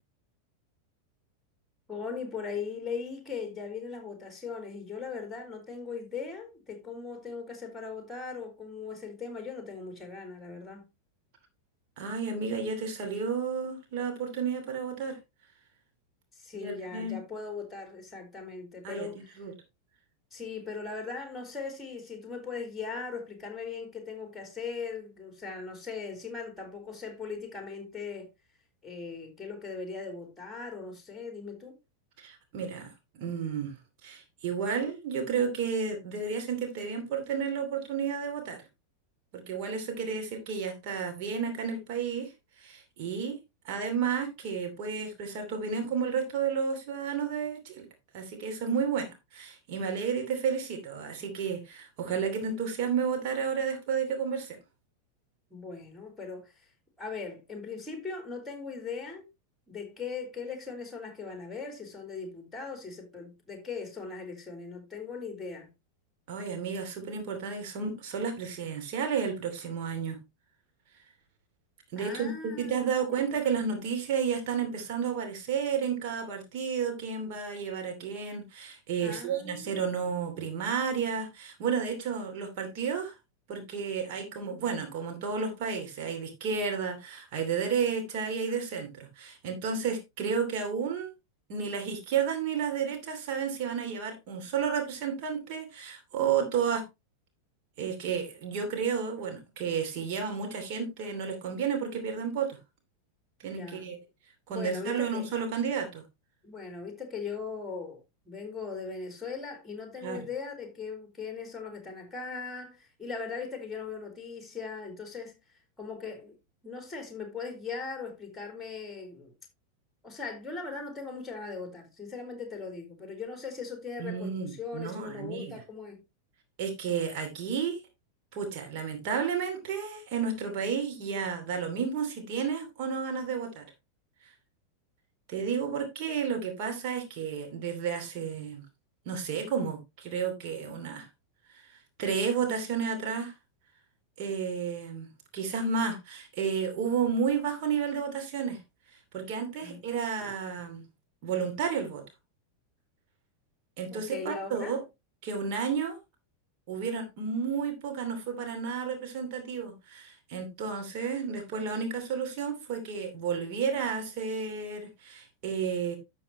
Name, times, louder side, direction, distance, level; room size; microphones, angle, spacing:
voice 1, 1.9-10.9 16.3-19.4 20.3-28.3 28.8-31.8 55.5-56.6 57.0-59.3 59.7-65.7 72.0-73.4 79.0-79.9 103.6-103.9 104.5-105.3 106.4-115.4 115.8-116.4 116.6-119.3 120.0-126.0 149.6-149.8 150.2-150.3 150.7-150.8 153.9-154.8, left 5 dB, 10° left, 3.7 m, -39 dB
voice 2, 12.0-15.2 16.5-17.2 18.8-19.1 19.4-19.5 32.2-33.7 34.0-38.6 39.3-42.3 42.6-43.4 43.6-47.9 48.1-54.6 66.3-70.2 71.9-72.3 72.6-83.1 83.5-91.1 91.5-96.8 97.8-102.6 103.4-104.0 104.5-106.0 110.0-110.2 124.0-125.6 126.6-127.8 128.3-133.6 135.3-138.6 139.1-141.1 142.0-143.3 144.2-148.6 149.1-150.8 151.2-152.0 153.8-154.8 155.2-156.0 156.7-166.0, right 6 dB, 45° right, 2.7 m, -32 dB
11.5 x 7.0 x 3.0 m
figure-of-eight pair, 90°, 0 cm